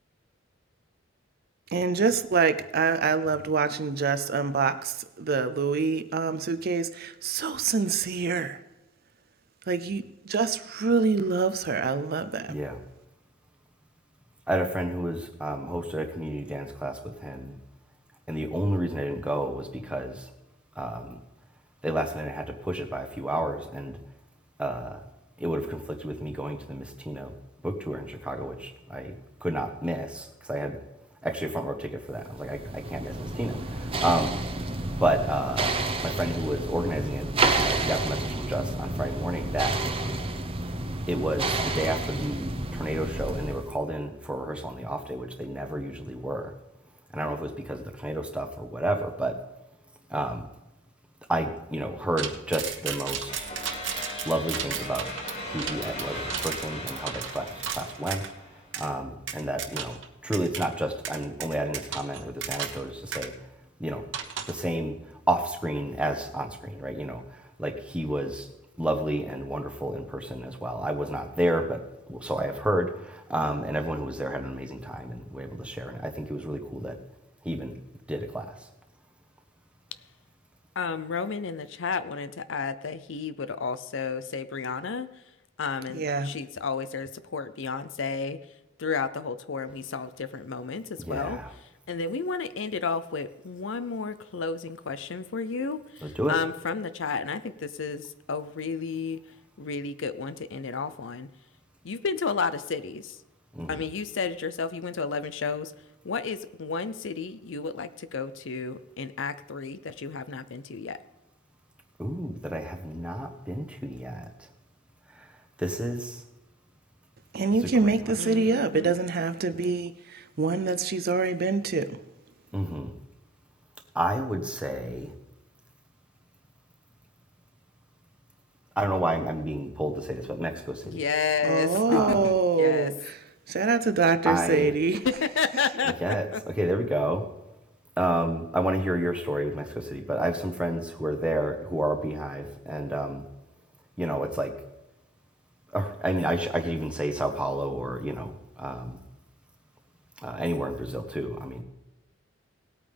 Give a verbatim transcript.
And just like I, I loved watching Just unbox the Louis um, suitcase, so sincere. Like he just really loves her. I love that. Yeah. I had a friend who was um, hosted a community dance class with him, and the only reason I didn't go was because um, they last minute had to push it by a few hours, and uh, it would have conflicted with me going to the Miss Tina book tour in Chicago, which I could not miss because I had actually a front row ticket for that. I was like, I, I can't miss Miss Tina. Um, but uh, my friend who was organizing it, he got the message from Just on Friday morning that it was the day after the tornado show, and they were called in for rehearsal on the off day, which they never usually were. And I don't know if it was because of the tornado stuff or whatever, but um, I, you know, heard just the most lovely things about who he Ed was as a person and how that class, class went, um, and that, you know, truly it's not just, I'm only adding this comment or this anecdote is to say, you know, the same off-screen as on-screen, right? You know, like he was lovely and wonderful in person as well. I was not there, but so I have heard, um, and everyone who was there had an amazing time and were able to share. And I think it was really cool that he even did a class. Um, Roman in the chat wanted to add that he would also say Brianna, um, and yeah. she's always there to support Beyonce throughout the whole tour, and we saw different moments as well. Yeah. And then we want to end it off with one more closing question for you. Let's do it. Um, from the chat, and I think this is a really, really good one to end it off on. You've been to a lot of cities. Mm-hmm. I mean, you said it yourself, you went to eleven shows. What is one city you would like to go to in Act Three that you have not been to yet? Ooh, that I have not been to yet. This is... And you can make the city up. It doesn't have to be one that she's already been to. Mm-hmm. I would say... I don't know why I'm being pulled to say this, but Mexico City. Yes. Oh. Yes. Shout out to Doctor I, Sadie. Yes. Okay, there we go. Um, I want to hear your story with Mexico City, but I have some friends who are there who are a Beehive, and, um, you know, it's like, uh, I mean, I, sh- I could even say Sao Paulo or, you know, um, uh, anywhere in Brazil, too. I mean,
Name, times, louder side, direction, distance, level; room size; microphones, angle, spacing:
voice 1, 1.7-8.6 9.7-10.0 10.3-12.5 85.9-86.3 117.3-122.0 131.4-132.9 133.5-135.0, right 4 dB, 50° right, 0.5 m, -25 dB
voice 2, 12.5-12.8 14.5-17.6 18.3-20.3 20.8-21.2 21.8-24.0 24.6-25.0 25.4-27.3 27.6-29.1 29.4-30.8 31.2-34.3 35.0-35.7 36.0-37.2 37.5-39.7 41.1-46.5 47.1-49.3 50.1-50.5 51.3-53.5 54.2-55.0 55.4-58.2 58.7-60.0 60.2-63.3 63.8-64.0 64.5-65.0 65.3-68.5 68.8-71.8 72.1-77.0 77.4-77.7 78.1-78.6 91.1-91.5 96.0-96.3 103.5-103.8 112.0-114.3 115.2-115.3 115.6-116.2 117.6-118.0 122.5-122.9 123.9-125.1 128.8-131.0 131.9-132.2 134.3-134.7 136.0-136.3 136.6-137.2 138.0-143.2 144.0-144.5 145.7-149.0 150.2-151.6, right 1 dB, 5° right, 1.2 m, -30 dB
sound 1, 32.2-43.7, right 2 dB, 30° right, 0.8 m, -30 dB
sound 2, 52.2-58.3 58.7-58.9 59.3-60.0 60.3-60.6 61.0-62.8 63.1-63.3 64.1-64.6, right 8 dB, 65° right, 1.1 m, -34 dB
sound 3, 53.3-58.8, left 1 dB, 35° left, 2.3 m, -38 dB
voice 3, 80.8-85.1 85.6-88.4 88.8-90.8 91.1-91.4 91.9-99.2 99.6-101.3 101.8-103.2 103.7-105.7 106.0-111.0 118.2-118.9 130.8-132.9 135.0-136.4, left 5 dB, 70° left, 0.6 m, -31 dB
18.5 x 8.8 x 3.4 m
head